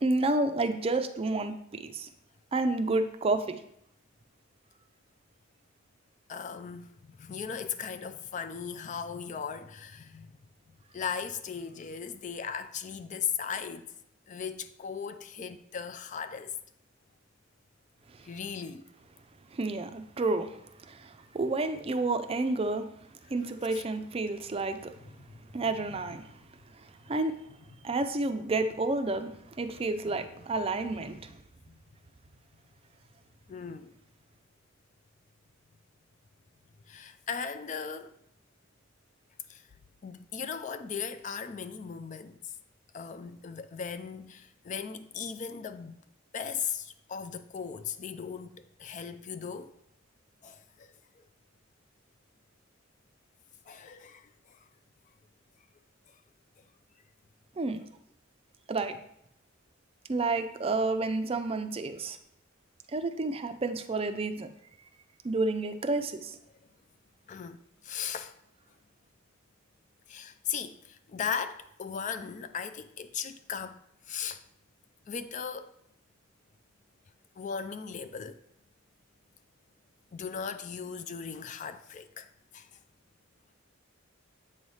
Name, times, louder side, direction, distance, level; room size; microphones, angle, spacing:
voice 1, 0.0-2.1 2.5-3.6 18.1-18.3 19.5-22.9 23.3-25.0 25.5-26.4 26.7-27.4 27.8-31.4 57.6-57.8 58.7-59.0 60.1-62.2 62.9-64.5 65.2-66.4, right 2 dB, 30° right, 0.4 m, -30 dB
voice 2, 6.3-10.3 10.9-13.9 14.3-16.6 18.2-18.9 23.7-23.8 25.9-26.0 30.1-30.2 33.5-33.9 36.9-38.1 39.5-39.7 40.0-42.5 42.9-46.0 46.3-49.7 50.4-50.9 53.7-54.6 67.3-67.6 67.8-68.3 70.1-74.4 75.1-75.7 77.4-78.4 80.1-82.7, left 7 dB, 40° left, 0.3 m, -37 dB
7.8 x 3.2 x 5.5 m
head